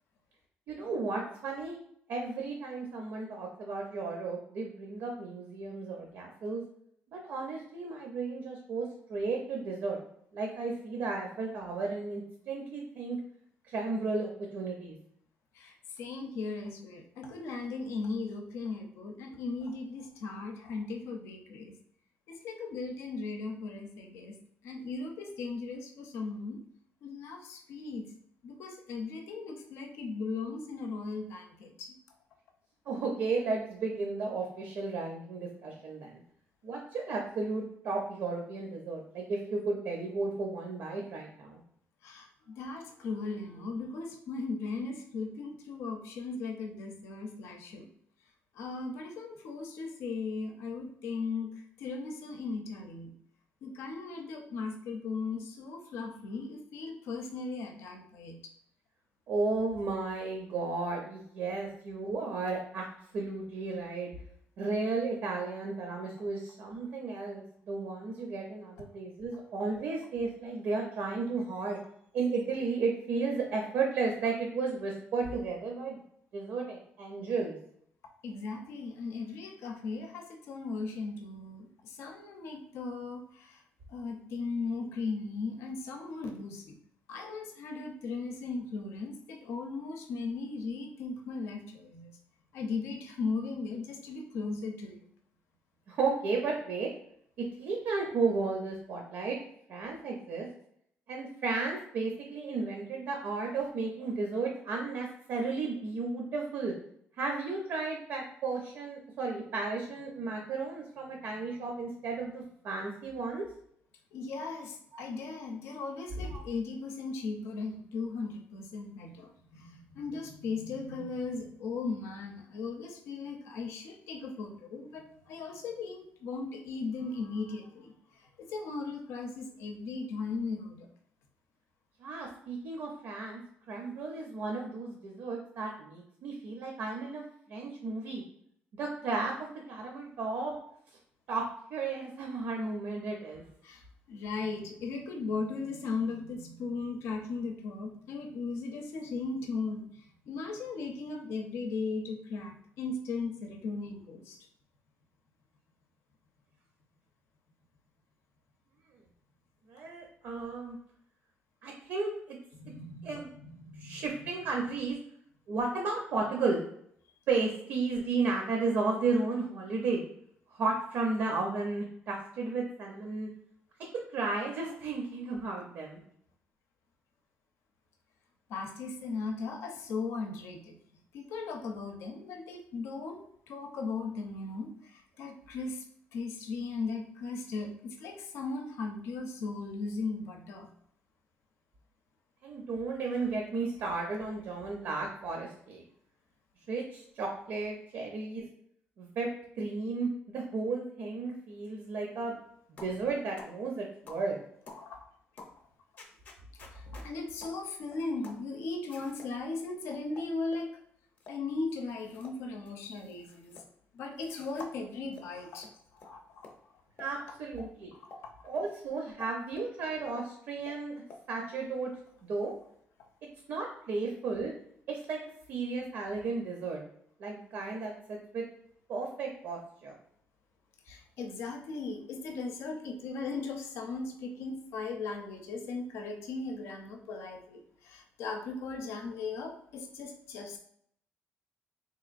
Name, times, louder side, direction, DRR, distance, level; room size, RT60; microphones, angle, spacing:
voice 1, 0.7-1.8 2.1-6.6 7.1-10.0 10.3-13.2 13.7-15.0 32.9-36.2 36.6-41.6 59.3-62.9 63.1-64.1 64.6-71.8 72.1-76.0 76.3-77.6 95.9-96.9 97.6-99.4 99.7-100.5 101.1-106.7 107.2-113.4 114.9-115.0 116.2-116.4 132.0-133.4 133.7-137.2 137.5-138.2 138.7-140.5 141.3-141.4 141.7-143.5 159.7-160.8 161.6-162.4 163.0-163.3 163.8-165.0 165.5-166.6 167.3-170.0 170.5-173.3 174.1-176.0 192.4-195.8 196.7-198.5 199.0-199.3 199.6-202.4 202.8-204.4 206.9-207.0 217.0-218.0 218.4-220.9 221.3-221.9 222.2-222.5 223.5-224.5 224.9-225.2 225.5-226.8 227.2-228.4 228.9-229.9, right 3 dB, 60° right, 1 dB, 0.6 m, -34 dB
voice 2, 15.5-21.7 22.3-24.4 24.6-26.6 27.0-28.1 28.4-32.0 42.0-47.9 48.5-53.1 53.6-58.4 78.2-83.6 83.9-86.8 87.1-92.1 92.5-95.0 111.2-111.3 114.1-130.9 143.6-154.4 162.6-164.0 178.5-180.8 181.1-185.8 186.1-190.7 204.7-205.0 206.7-210.7 211.3-213.5 213.9-215.7 215.9-216.6 218.0-218.5 230.9-240.6, left 4 dB, 85° left, 3 dB, 0.6 m, -37 dB
sound 1, 202.8-203.0 203.4-203.6 204.1-204.3 204.7-204.9 205.4-205.6 206.0-207.1 207.4-207.6 208.2-208.4 208.9-209.3 209.9-210.7 211.2-211.4 211.9-212.4 212.7-213.6 214.2-214.7 215.1-215.2 215.6-215.7 216.0-216.1 216.4-216.5 217.0-217.1 217.6-217.7 218.1-218.2 218.6-218.7 219.2-219.7 220.1-220.2 220.7-220.8 221.1-221.2, left 3 dB, 45° left, 0.6 m, -49 dB
3.8 x 2.9 x 2.5 m, 0.68 s
cardioid pair, 165°, 4 cm